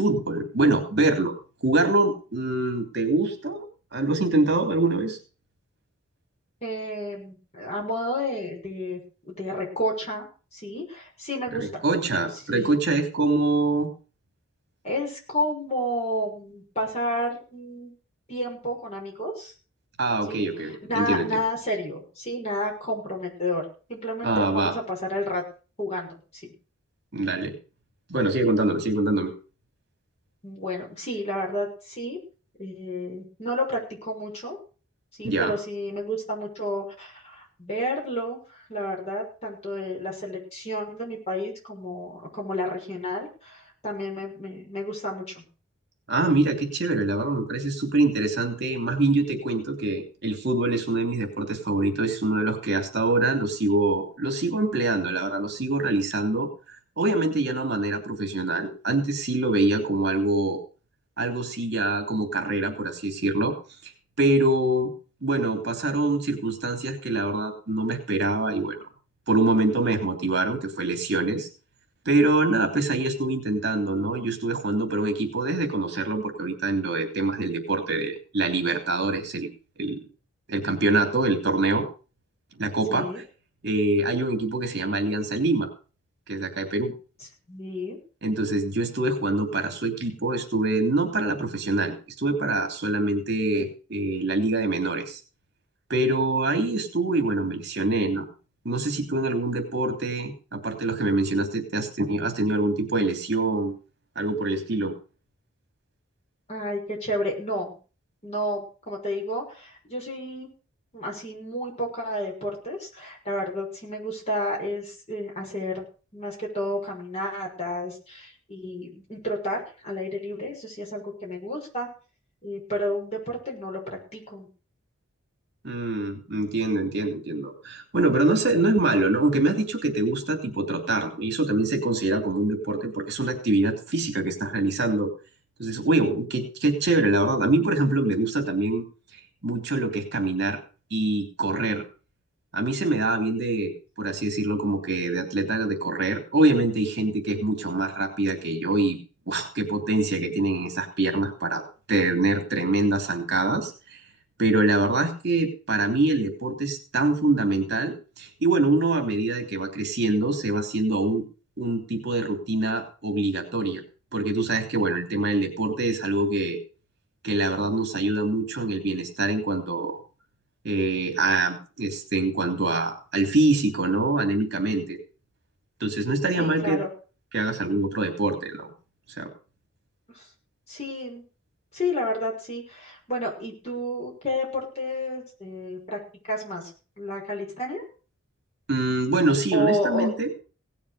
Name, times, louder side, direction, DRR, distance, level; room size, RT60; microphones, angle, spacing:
voice 1, 0.0-1.3 1.6-3.6 3.9-5.2 11.5-13.9 20.0-21.3 24.2-24.7 27.1-27.5 28.1-29.3 35.2-35.5 46.1-56.5 57.0-60.6 61.2-63.5 63.8-63.9 64.2-64.9 65.2-68.8 69.3-71.5 72.0-79.5 79.8-80.0 80.5-81.8 82.6-83.1 83.6-85.7 86.3-86.9 88.2-95.2 95.9-98.2 98.6-103.7 104.1-104.9 125.6-135.1 135.6-138.8 139.4-140.6 140.9-141.8 142.5-143.7 144.0-149.0 149.3-151.6 151.9-154.0 154.4-161.3 161.6-163.8 164.1-166.6 167.2-170.0 170.6-175.0 175.8-176.8 177.3-178.7 179.2-179.3 188.7-190.3, right 2 dB, 55° right, 4 dB, 3.1 m, -24 dB
voice 2, 6.6-10.3 10.5-11.8 12.5-12.8 14.8-17.9 18.3-19.5 20.3-25.4 25.8-26.4 30.4-32.2 32.6-34.6 35.2-45.4 82.9-83.2 87.5-88.0 106.5-107.8 108.2-110.5 110.9-115.8 116.1-121.9 122.4-123.8 124.1-124.5 128.5-128.8 176.4-176.9 180.1-180.3 180.7-181.2 181.7-186.0 186.3-186.7 187.0-187.8 189.5-190.1, left 1 dB, 30° left, 0 dB, 6.2 m, -31 dB
18.0 x 7.2 x 6.7 m, 0.36 s
head